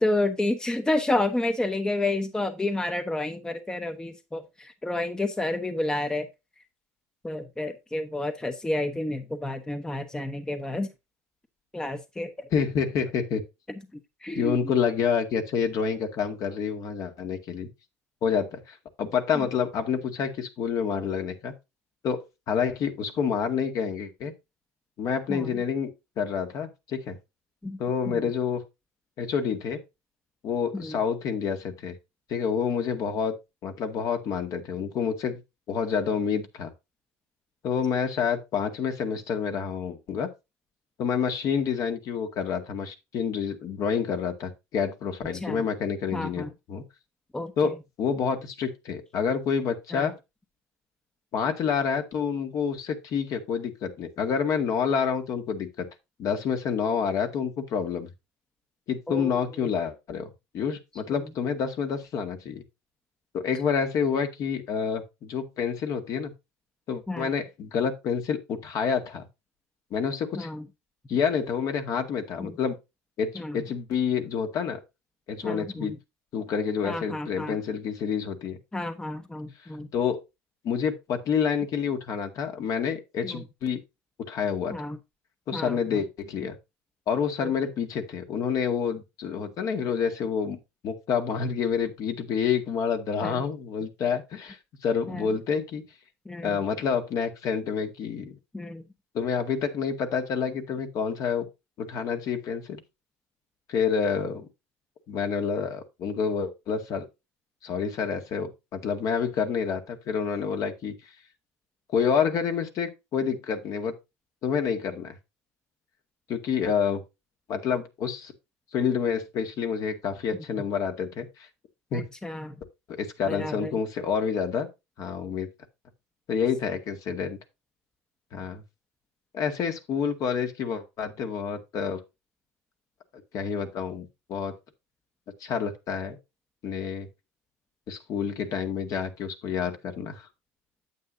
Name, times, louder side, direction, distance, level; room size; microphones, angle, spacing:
voice 1, 0.0-6.3 7.2-10.9 11.7-12.3 14.2-14.7 25.3-25.5 27.6-27.8 28.1-28.3 30.7-31.0 45.4-45.6 46.1-46.5 47.3-47.7 49.9-50.1 59.1-59.7 67.1-67.3 70.4-70.6 72.4-72.5 73.3-73.6 75.4-76.0 76.8-77.6 78.7-79.9 83.2-83.4 84.7-85.0 85.5-85.8 87.4-87.5 93.2-93.4 95.1-95.3 96.3-96.6 98.5-98.8 121.9-122.5 123.2-123.7, left 2 dB, 10° left, 0.9 m, -30 dB
voice 2, 12.5-13.4 14.4-17.7 18.2-21.5 22.0-24.3 25.0-25.9 26.2-27.1 27.8-28.6 29.2-29.8 30.4-31.9 32.3-33.3 33.6-35.4 35.7-36.7 37.6-40.3 41.0-46.8 47.6-50.1 51.3-55.9 56.2-58.1 58.9-62.6 63.3-66.3 66.9-69.2 69.9-70.5 71.1-72.7 73.2-74.8 75.3-75.9 76.3-78.6 79.9-80.2 80.6-83.8 84.3-84.8 85.5-86.6 87.1-95.8 96.4-98.4 99.1-101.5 101.8-102.8 103.7-104.5 105.1-107.1 107.6-110.9 111.9-113.9 114.4-115.2 116.3-117.0 117.5-118.3 118.7-121.3 121.9-122.0 122.9-124.7 125.0-125.5 126.3-127.4 128.3-128.6 129.3-132.0 133.3-134.5 135.4-136.2 136.6-137.1 137.9-140.3, left 6 dB, 50° left, 1.8 m, -28 dB
9.2 x 8.2 x 2.6 m
supercardioid pair, 100°, 7 cm